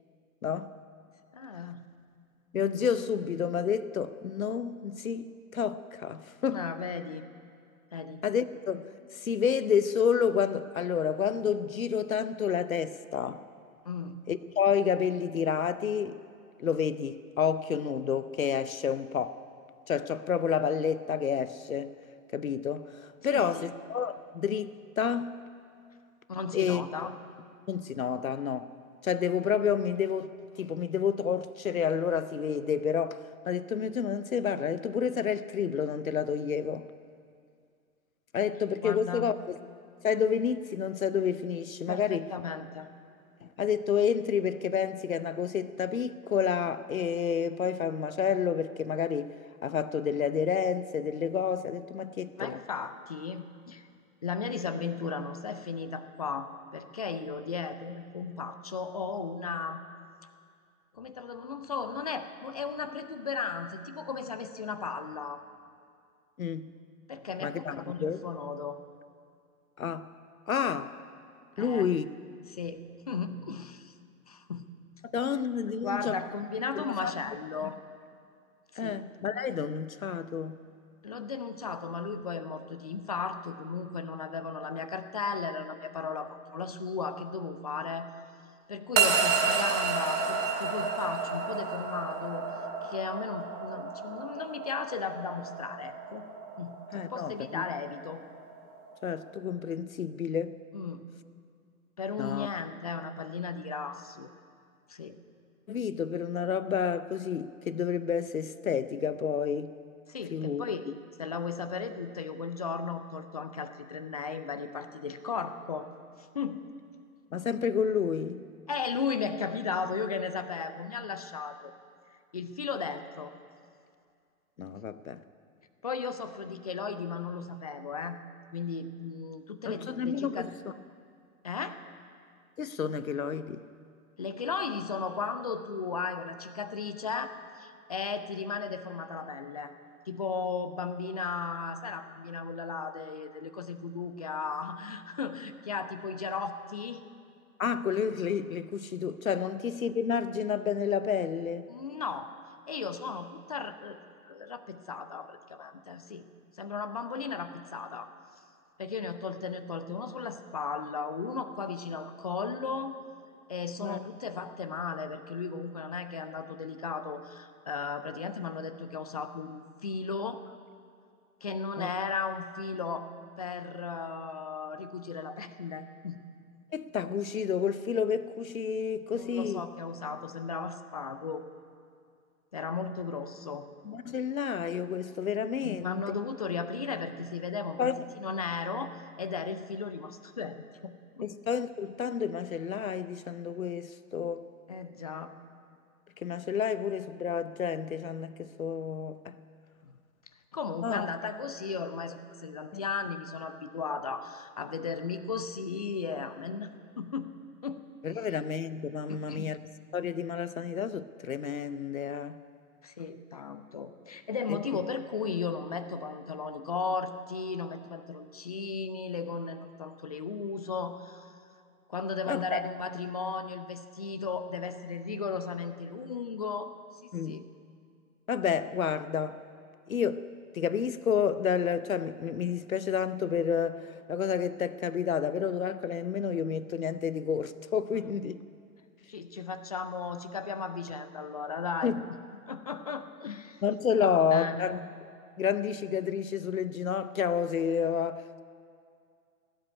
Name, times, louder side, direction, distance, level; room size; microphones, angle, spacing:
voice 1, 1.3-1.9 6.5-7.3 7.9-8.2 13.8-14.3 23.3-23.7 26.3-27.2 38.8-39.3 41.9-42.9 52.4-53.9 54.2-59.8 60.9-65.4 67.1-68.8 71.6-71.9 72.5-73.9 74.3-74.7 75.8-77.8 78.7-79.0 81.0-88.1 88.7-96.2 96.6-98.2 100.7-101.1 102.0-104.3 104.9-105.2 110.1-110.9 111.2-115.9 116.2-116.6 118.7-121.7 122.3-123.3 125.8-128.2 128.5-130.5 131.4-131.8 134.2-139.7 140.1-147.0 151.7-152.3 152.7-154.0 154.2-156.2 156.6-158.1 158.8-162.9 163.5-170.4 171.4-173.1 173.4-176.2 179.1-181.4 182.5-183.7 185.6-188.9 189.2-191.3 194.7-195.3 199.8-199.9 200.5-206.7 207.0-207.3 207.6-207.8 208.2-208.3 209.1-209.5 212.8-221.3 221.9-226.7 227.3-227.4 237.9-238.1 239.1-241.9 242.5-243.6 244.0-244.7, left 5 dB, 25° left, 0.4 m, -36 dB
voice 2, 2.5-6.6 8.2-13.4 14.3-16.2 16.6-19.4 19.9-21.9 22.3-25.4 26.5-26.8 27.7-28.7 29.0-30.3 30.6-36.9 38.3-39.6 40.0-42.2 43.4-49.3 49.6-52.6 66.4-66.7 67.4-68.2 69.8-70.1 70.5-71.0 71.6-72.1 75.1-76.2 76.8-77.1 77.6-77.7 78.8-80.6 96.9-97.6 99.0-100.6 102.2-102.5 105.7-109.7 110.3-110.6 117.3-118.4 124.6-125.2 129.7-130.5 132.6-133.6 147.6-151.7 163.8-164.0 171.8-171.9 176.7-179.6 183.8-186.0 187.8-188.0 191.2-194.4 196.2-199.4 200.8-201.1 202.7-202.8 208.0-209.6 209.9-212.4 222.3-222.6 227.1-227.4 228.3-229.4 229.9-230.3 230.5-238.4 241.8-242.0 243.6-244.8 245.4-248.4, left 7 dB, 65° left, 0.8 m, -30 dB
sound 1, 89.0-99.3, right 5 dB, 35° right, 2.3 m, -31 dB
17.0 x 8.0 x 9.7 m
figure-of-eight pair, 125°, 45 cm